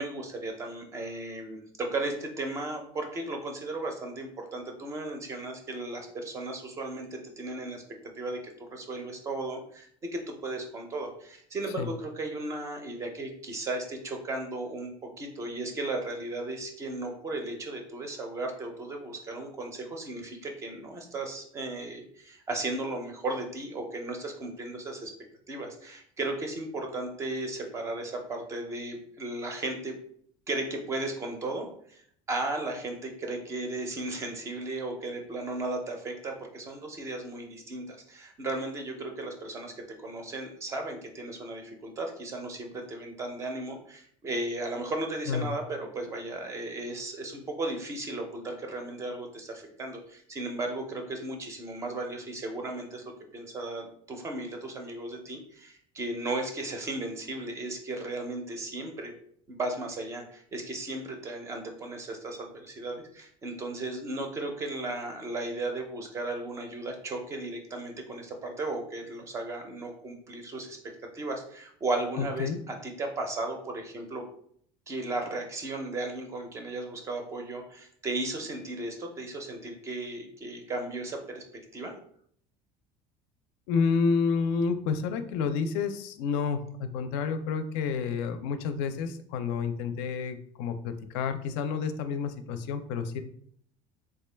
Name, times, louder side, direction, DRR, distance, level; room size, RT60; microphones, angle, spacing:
voice 1, 0.0-7.8 8.2-25.1 25.5-29.9 30.5-32.0 32.3-59.1 59.5-70.8 71.1-74.2 74.9-81.4 81.7-81.9, right 2 dB, 20° right, 4 dB, 0.4 m, -35 dB
voice 2, 72.2-72.6 83.7-93.2, left 5 dB, 80° left, 9 dB, 0.4 m, -29 dB
3.6 x 2.2 x 3.2 m, 0.64 s
cardioid pair, 175°, 14 cm